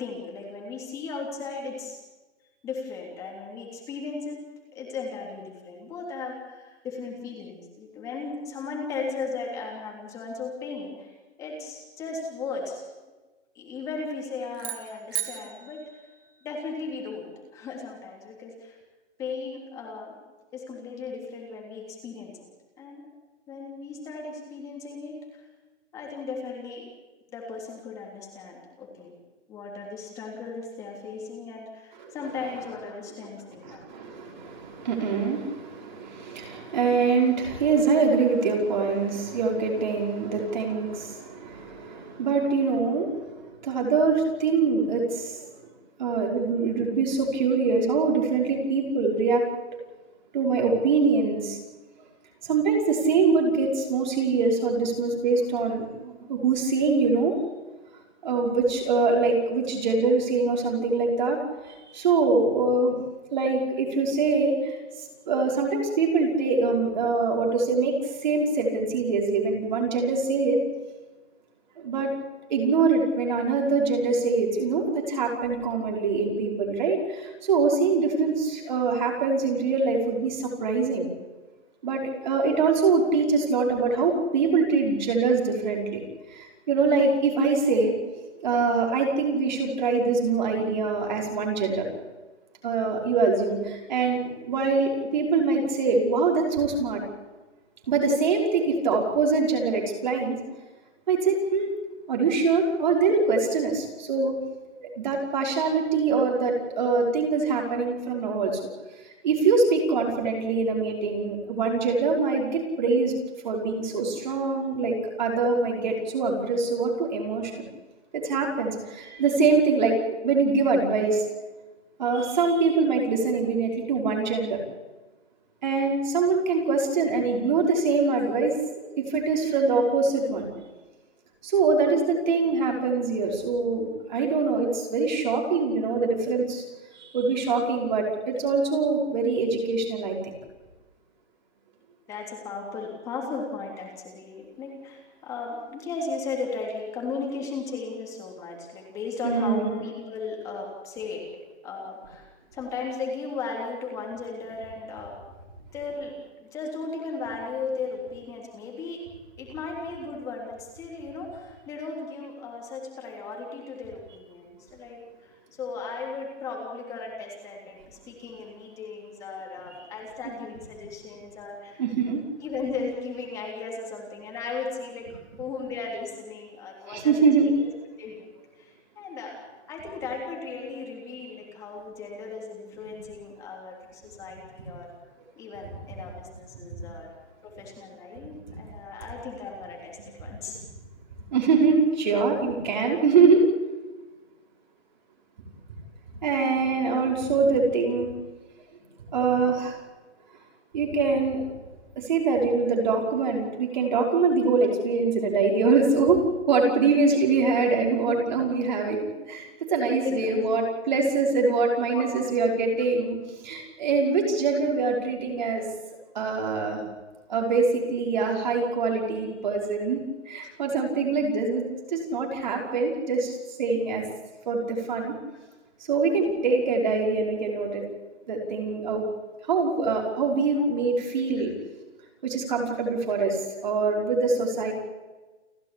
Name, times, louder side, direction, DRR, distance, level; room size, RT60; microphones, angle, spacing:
voice 1, 0.0-2.0 2.6-4.4 4.7-11.1 11.4-12.8 13.5-16.1 16.4-18.8 19.2-20.2 20.5-22.5 22.8-23.1 23.5-25.4 25.9-26.9 27.3-29.1 29.5-33.9 142.1-151.4 151.6-155.2 155.7-171.8 172.4-177.7 178.0-184.9 185.4-187.1 187.4-190.6 210.0-210.4 211.9-212.3 226.2-226.3 230.6-230.7 231.4-231.5, left 4 dB, 10° left, 0 dB, 3.3 m, -36 dB
sound 1, 14.5-16.9, right 11 dB, 20° right, 1.4 m, -37 dB
voice 2, 33.6-43.4 43.6-45.5 46.0-49.5 50.3-51.6 52.4-57.4 58.2-61.4 61.6-62.9 63.3-68.0 68.2-70.6 71.8-72.1 72.5-81.1 81.8-86.0 86.3-87.9 88.4-91.9 92.6-94.2 94.5-97.0 97.9-100.4 101.1-101.7 102.1-104.3 104.8-108.6 109.2-113.1 113.4-117.6 118.1-120.0 120.2-121.2 122.0-124.6 125.6-128.5 129.0-130.5 131.4-136.6 136.9-140.3 149.2-149.7 171.8-172.2 176.9-177.5 191.3-193.4 196.2-198.1 199.1-199.8 200.7-201.4 202.0-209.0 209.3-209.4 209.7-213.2 213.4-215.6 216.1-216.8 217.3-224.0 224.5-225.1 225.9-227.8 228.3-229.0 229.4-231.5 232.2-234.7, right 4 dB, 40° right, 0 dB, 5.4 m, -24 dB
30.0 x 13.0 x 8.5 m, 1.2 s
hypercardioid pair, 180°, 35 cm